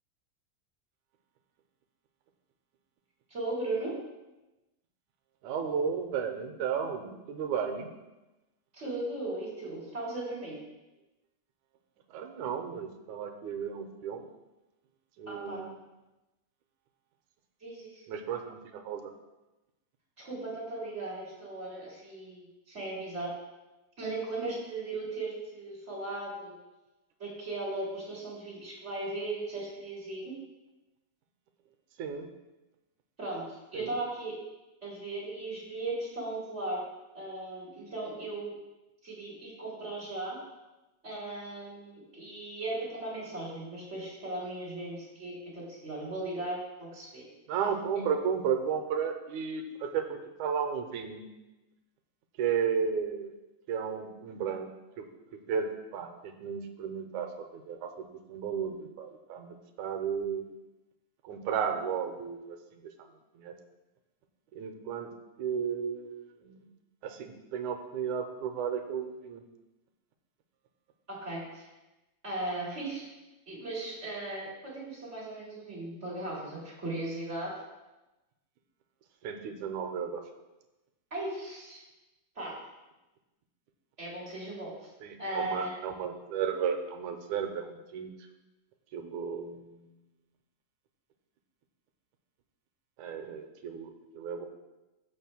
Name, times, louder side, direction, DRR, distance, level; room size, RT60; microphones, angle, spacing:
voice 1, 3.3-3.9 8.7-10.6 15.3-15.6 17.6-18.0 20.2-23.3 24.0-26.6 27.2-30.3 33.2-34.3 34.8-36.8 37.1-38.5 39.0-40.4 41.0-47.2 71.1-71.7 72.2-73.1 73.5-77.5 81.1-81.8 82.3-82.5 84.0-84.9 85.2-85.8, right 2 dB, 25° right, -6 dB, 2.6 m, -37 dB
voice 2, 5.4-7.9 12.1-14.3 15.2-15.7 18.1-19.1 32.0-32.3 33.7-33.9 47.5-51.3 52.4-53.3 53.7-54.7 55.0-55.1 55.5-60.5 61.2-62.8 63.3-63.5 64.5-65.1 65.4-66.6 67.0-69.4 79.2-80.2 85.0-88.1 88.9-89.9 93.0-94.5, right 7 dB, 85° right, 5 dB, 2.2 m, -34 dB
15.0 x 7.0 x 2.2 m, 1.0 s
omnidirectional pair, 3.4 m